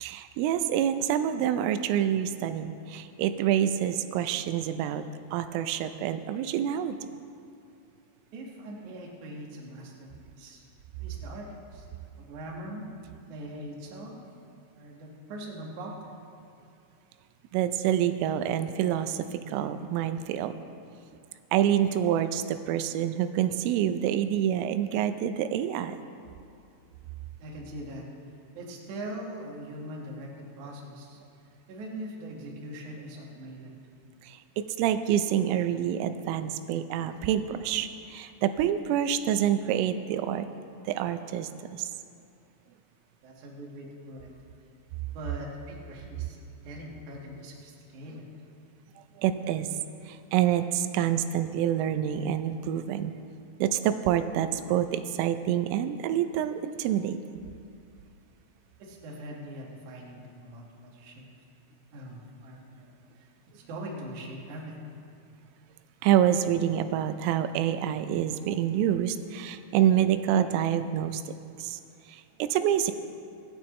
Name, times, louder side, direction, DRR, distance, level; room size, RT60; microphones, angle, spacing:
voice 1, 0.0-5.1 5.3-7.1 17.5-20.5 21.5-26.0 34.2-40.5 40.9-41.9 49.2-49.8 50.1-53.1 53.6-57.2 66.0-71.2 71.6-71.8 72.1-72.9, right 10 dB, 85° right, 10 dB, 3.1 m, -27 dB
voice 2, 8.3-10.6 11.0-11.5 11.7-11.9 12.2-12.9 13.3-14.2 14.8-16.1 27.4-28.0 28.5-31.2 31.7-33.7 43.2-44.3 45.1-46.4 46.6-48.3 58.8-61.3 61.9-63.3 63.5-65.0, right 1 dB, 60° right, -2 dB, 2.3 m, -41 dB
25.0 x 8.9 x 3.2 m, 2.5 s
omnidirectional pair, 5.8 m